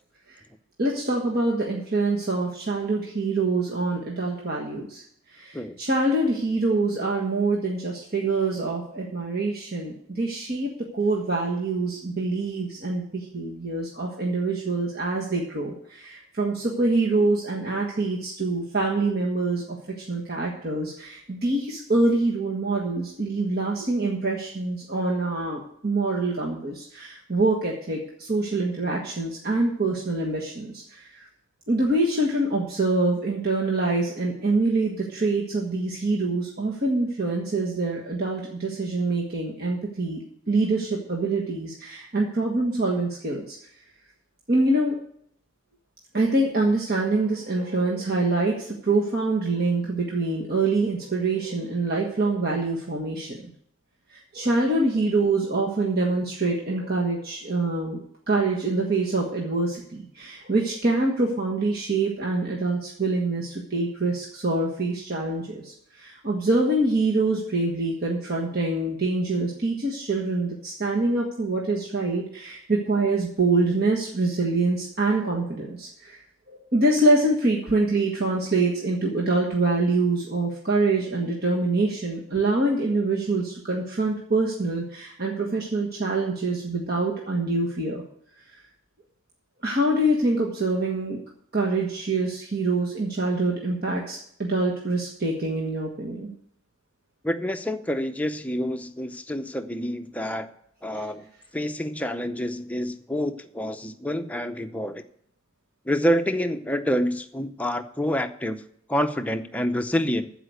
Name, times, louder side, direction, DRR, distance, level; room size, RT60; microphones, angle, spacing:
voice 1, 0.8-5.0 5.3-31.3 31.7-43.5 44.5-44.9 46.1-53.4 54.1-58.0 58.3-76.2 76.5-88.0 89.6-91.2 91.5-96.3, right 2 dB, 50° right, -2 dB, 1.5 m, -25 dB
voice 2, 97.2-100.5 100.8-101.3 101.5-105.0 105.9-108.6 108.9-110.3, equal, 5° left, 6 dB, 0.6 m, -27 dB
14.5 x 5.0 x 8.1 m, 0.69 s
head